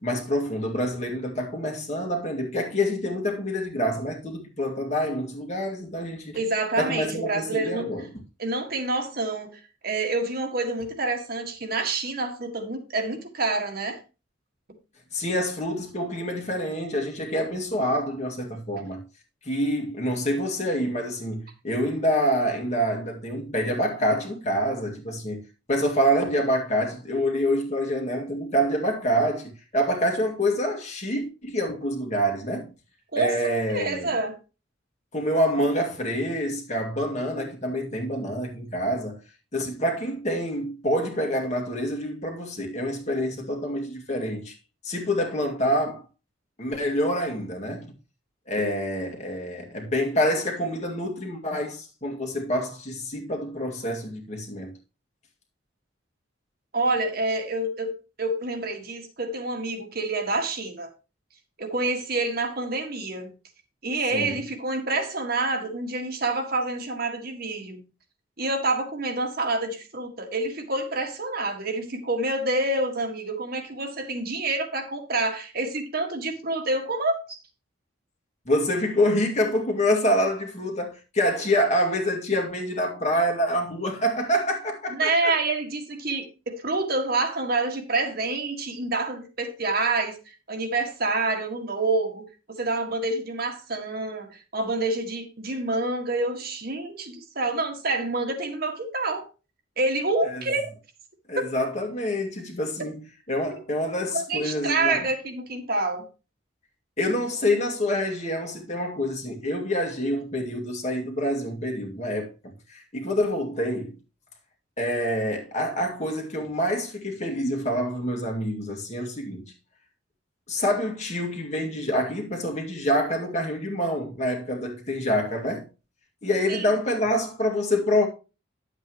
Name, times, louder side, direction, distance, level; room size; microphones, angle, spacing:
voice 1, 0.0-6.4 6.8-8.0 15.1-19.0 19.5-25.4 25.7-32.7 33.2-34.2 35.1-39.2 39.5-44.5 44.8-46.0 46.6-47.9 48.5-54.7 64.1-64.4 78.5-85.3 100.3-100.4 101.3-103.0 103.3-105.1 107.0-114.0 114.8-119.5 120.5-125.6 126.2-128.1, equal, 35° left, 2.1 m, -26 dB
voice 2, 6.3-7.9 8.4-14.0 33.1-33.3 33.7-34.4 56.7-60.9 61.6-63.3 63.8-67.8 68.4-77.2 84.9-99.3 99.8-100.6 101.4-101.5 104.1-106.1 126.5-126.7, right 2 dB, 50° right, 1.8 m, -27 dB
11.0 x 8.1 x 3.0 m
head